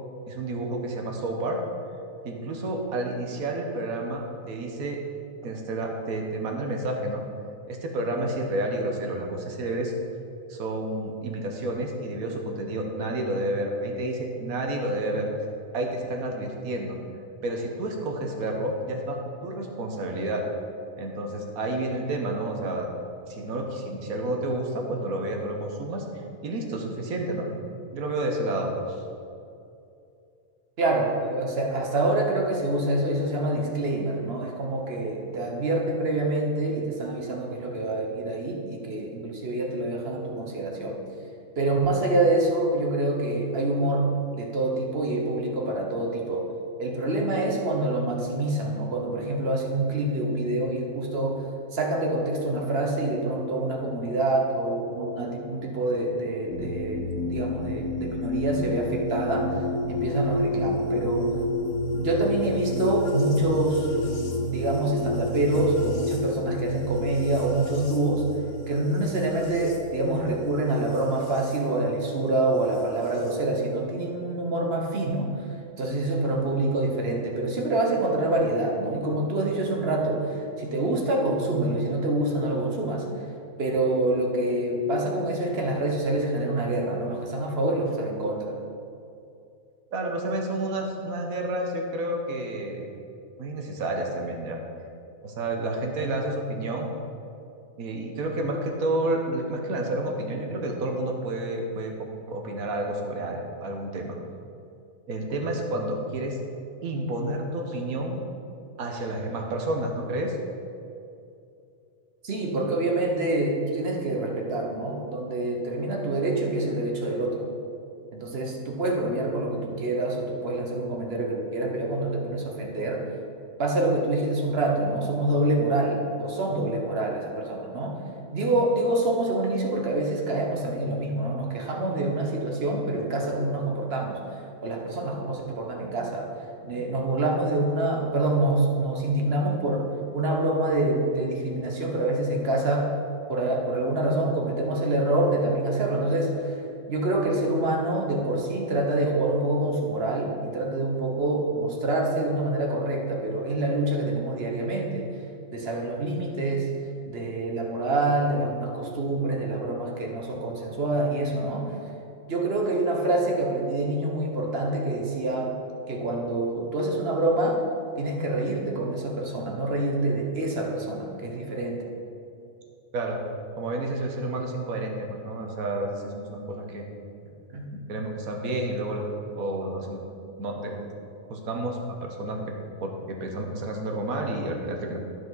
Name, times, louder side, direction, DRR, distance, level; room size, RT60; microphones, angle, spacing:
voice 1, 0.3-1.6 2.2-5.0 5.4-7.2 7.7-9.9 10.5-15.3 15.7-17.0 17.4-20.4 21.0-22.9 23.3-26.0 26.4-27.5 27.9-29.0 89.9-92.9 93.4-94.6 95.2-96.9 97.8-104.2 105.1-106.4 106.8-108.2 108.8-110.4 172.9-173.2 173.6-176.8 177.7-179.0 179.4-180.0 180.4-180.7 181.3-182.4 182.8-185.0, right 1 dB, 80° right, 2 dB, 1.5 m, -30 dB
voice 2, 30.8-41.0 41.6-44.1 44.4-46.5 46.8-59.6 59.9-61.4 61.9-63.9 64.5-68.3 68.7-75.3 75.8-83.1 83.6-88.5 112.2-117.5 118.1-123.1 123.6-128.0 128.3-136.3 136.6-139.9 140.1-142.9 143.3-146.6 146.9-155.1 155.5-156.7 157.1-161.8 162.3-165.5 165.9-167.6 168.0-171.8 177.5-177.7, right 2 dB, 45° right, 0 dB, 1.2 m, -26 dB
sound 1, 56.5-71.6 72.7-73.4, left 2 dB, 80° left, 1.6 m, -30 dB
12.5 x 4.9 x 4.0 m, 2.5 s
omnidirectional pair, 1.5 m